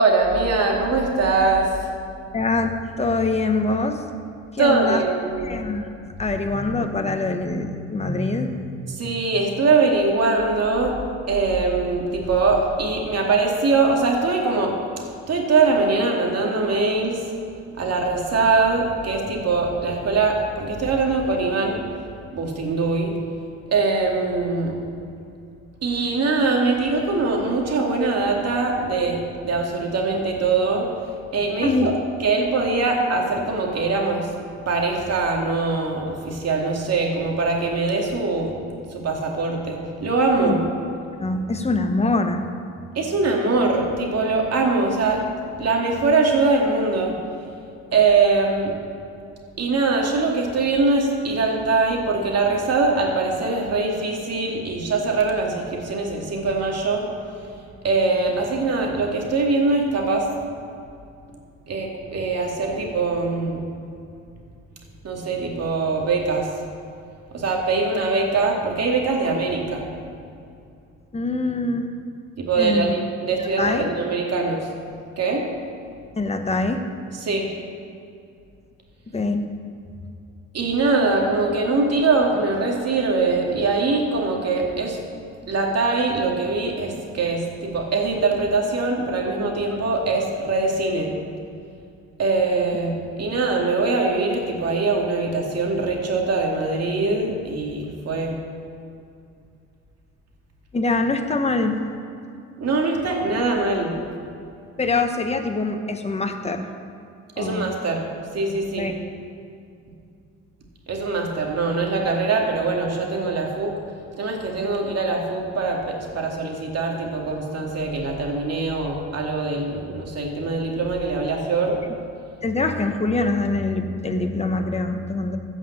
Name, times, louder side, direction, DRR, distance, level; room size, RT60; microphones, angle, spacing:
voice 1, 0.0-1.7 4.6-5.5 8.9-10.9 11.3-14.7 15.3-17.2 17.8-21.8 22.3-23.1 23.7-24.8 25.8-30.9 31.3-31.9 32.2-34.3 34.7-38.5 38.9-40.6 42.9-45.2 45.6-47.1 47.9-48.7 49.6-57.0 57.8-60.3 61.7-63.6 65.0-66.5 67.3-69.9 72.4-74.7 75.2-75.4 77.2-77.5 80.5-85.0 85.5-91.1 92.2-98.4 102.6-104.0 107.4-108.0 108.3-108.9 110.9-113.7 114.2-121.8, right 3 dB, 55° right, 0 dB, 2.4 m, -22 dB
voice 2, 2.3-4.0 4.5-5.0 5.4-9.1 31.6-31.9 40.4-40.6 41.2-42.4 71.1-71.9 72.6-73.0 73.6-73.9 76.2-76.8 79.1-79.4 100.7-101.8 104.8-106.7 107.4-107.7 108.7-108.9 122.4-125.4, left 3 dB, 20° left, 5 dB, 1.2 m, -24 dB
16.0 x 5.6 x 7.3 m, 2.5 s
cardioid pair, 90°, 30 cm